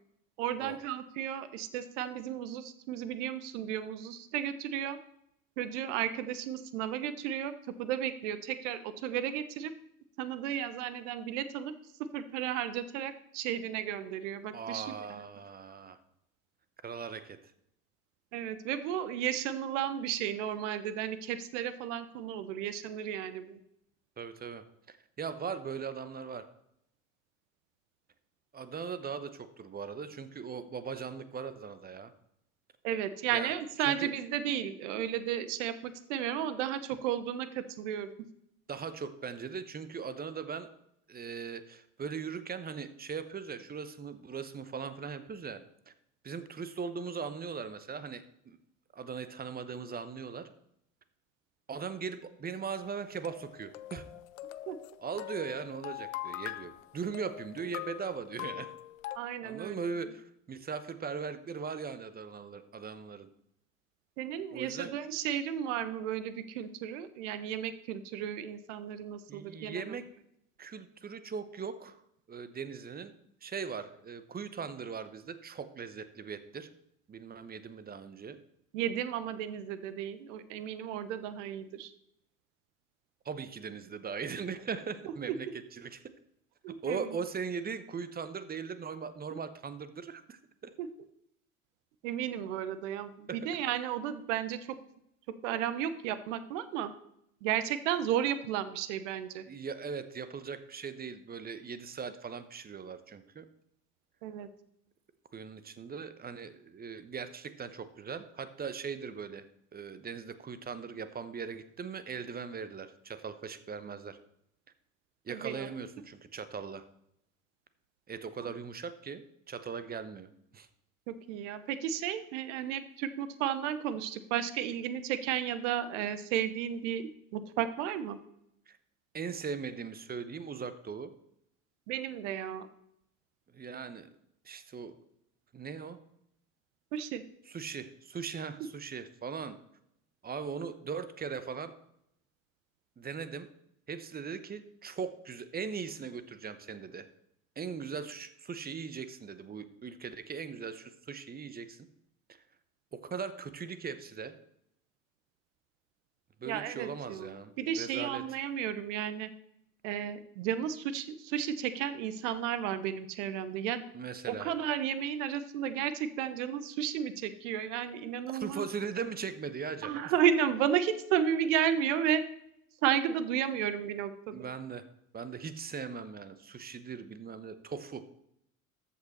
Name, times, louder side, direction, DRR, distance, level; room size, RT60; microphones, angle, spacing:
voice 1, 0.4-5.0 5.6-9.7 10.2-11.7 12.0-15.2 18.3-23.6 32.8-38.1 54.7-54.8 59.1-59.8 64.2-70.0 78.7-81.9 85.3-85.4 86.6-87.2 90.8-90.9 92.0-94.8 95.3-96.9 97.4-99.5 104.2-104.5 115.3-115.7 118.4-118.5 121.1-128.2 131.9-132.7 136.9-137.2 156.4-159.3 159.8-163.8 164.3-168.7 169.8-172.2 172.8-174.5, right 10 dB, 65° right, 13 dB, 1.0 m, -33 dB
voice 2, 14.5-16.0 16.8-17.4 24.2-26.5 28.5-32.1 33.3-33.5 33.8-34.1 38.7-40.7 41.1-45.6 45.9-46.0 46.2-48.6 48.9-50.5 51.7-54.0 55.0-58.7 59.4-63.3 64.5-64.9 69.3-70.1 70.6-72.0 72.3-73.1 73.4-76.7 77.1-78.4 83.2-85.5 85.7-86.0 86.7-90.7 93.3-93.4 99.5-103.5 105.3-109.4 109.7-114.2 115.2-116.9 118.1-120.3 120.5-120.7 128.7-128.8 129.1-131.1 133.5-134.1 134.4-135.0 135.5-136.0 137.5-139.6 140.2-141.7 143.0-143.5 143.9-147.1 147.6-151.9 152.9-154.3 156.4-158.2 163.9-164.5 168.3-170.1 174.3-174.8 175.1-178.0, right 6 dB, 20° right, 13 dB, 0.9 m, -39 dB
sound 1, 52.8-59.2, left 15 dB, 70° left, 0.5 m, -43 dB
14.0 x 5.6 x 4.2 m, 0.75 s
figure-of-eight pair, 65°, 40 cm